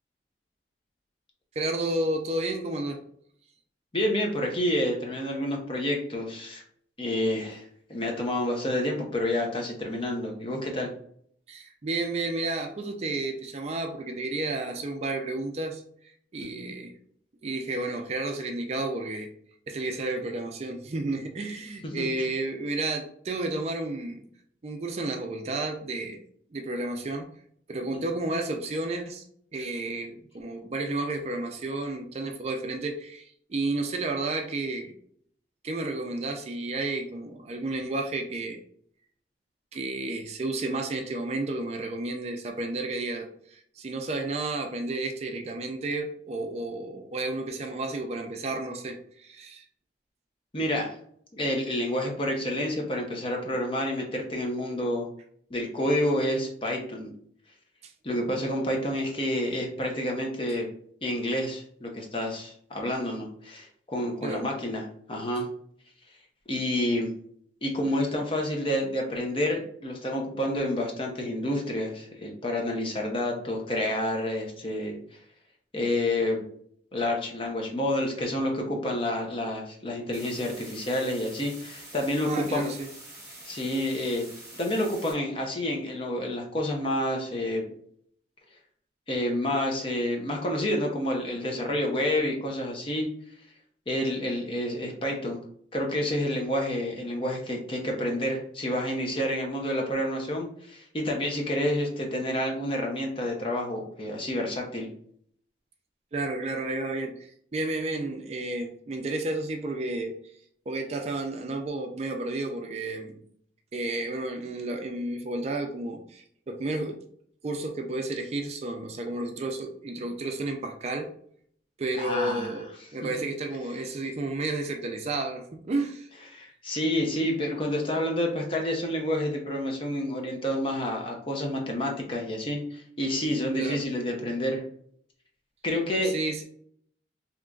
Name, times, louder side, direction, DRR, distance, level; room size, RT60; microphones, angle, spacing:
voice 1, 1.6-3.0 11.5-15.8 16.3-16.9 17.4-19.3 19.7-24.2 24.6-26.2 26.5-27.3 27.7-29.2 29.5-34.9 35.6-38.6 39.7-49.6 57.8-57.9 64.2-64.4 82.2-82.9 106.1-110.1 110.7-113.2 113.7-117.0 117.4-121.1 121.8-122.7 122.9-126.1 133.6-133.8 136.0-136.4, right 2 dB, 35° right, 4 dB, 0.4 m, -32 dB
voice 2, 3.9-6.6 7.0-7.6 7.9-10.9 16.4-16.5 22.0-22.3 50.5-50.9 51.3-55.1 55.5-57.1 58.0-60.7 61.0-65.5 66.5-67.1 67.6-75.0 75.7-76.4 76.9-82.7 83.5-84.2 84.6-87.6 89.1-93.1 93.9-95.4 95.7-104.9 122.0-122.5 126.3-134.6 135.6-136.1, left 1 dB, 30° left, 1 dB, 0.6 m, -29 dB
sound 1, 80.1-85.1, right 1 dB, 15° right, 1.2 m, -46 dB
3.7 x 2.9 x 2.3 m, 0.63 s
head